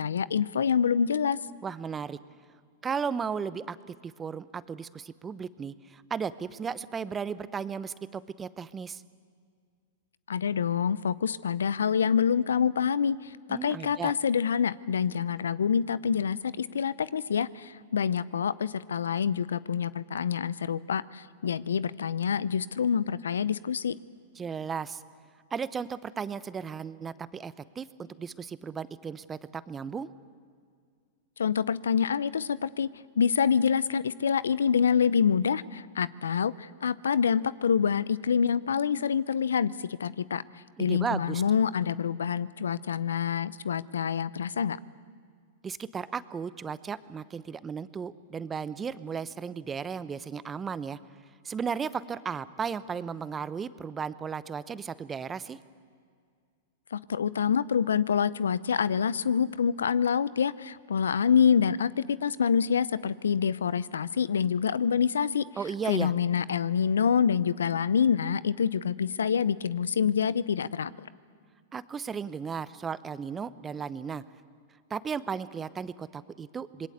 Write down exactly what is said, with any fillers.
Percaya info yang belum jelas. Wah menarik. Kalau mau lebih aktif di forum atau diskusi publik nih, ada tips nggak supaya berani bertanya meski topiknya teknis? Ada dong, fokus pada hal yang belum kamu pahami. Hmm, Pakai kata ada. sederhana dan jangan ragu minta penjelasan istilah teknis ya. Banyak kok peserta lain juga punya pertanyaan serupa. Jadi bertanya justru memperkaya diskusi. Jelas. Ada contoh pertanyaan sederhana tapi efektif untuk diskusi perubahan iklim supaya tetap nyambung? Contoh pertanyaan itu seperti, bisa dijelaskan istilah ini dengan lebih mudah? Atau apa dampak perubahan iklim yang paling sering terlihat di sekitar kita? Di Ide bagus tuh. lingkunganmu ada perubahan cuaca, cuaca yang terasa nggak? Di sekitar aku cuaca makin tidak menentu dan banjir mulai sering di daerah yang biasanya aman ya. Sebenarnya faktor apa yang paling mempengaruhi perubahan pola cuaca di satu daerah sih? Faktor utama perubahan pola cuaca adalah suhu permukaan laut ya, pola angin, dan aktivitas manusia seperti deforestasi dan juga urbanisasi. Oh iya ya, Fenomena El Nino dan juga La Nina itu juga bisa ya bikin musim jadi tidak teratur. aku sering dengar soal El Nino dan La Nina. Tapi yang paling kelihatan di kotaku itu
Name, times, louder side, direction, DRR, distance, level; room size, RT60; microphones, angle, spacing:
voice 1, 0.0-1.4 10.3-24.0 31.4-32.9 33.2-40.4 40.8-44.8 56.9-65.4 65.9-71.1, left 7 dB, 85° left, 20 dB, 0.6 m, -26 dB
voice 2, 1.6-2.2 2.8-3.8 4.0-9.0 13.5-14.1 24.4-25.0 25.5-30.1 40.8-41.4 45.6-51.0 51.4-55.6 65.6-66.1 71.7-74.2 74.9-76.9, right 6 dB, 20° right, 16 dB, 0.9 m, -35 dB
26.5 x 21.0 x 8.1 m, 2.1 s
hypercardioid pair, 110°, 0 cm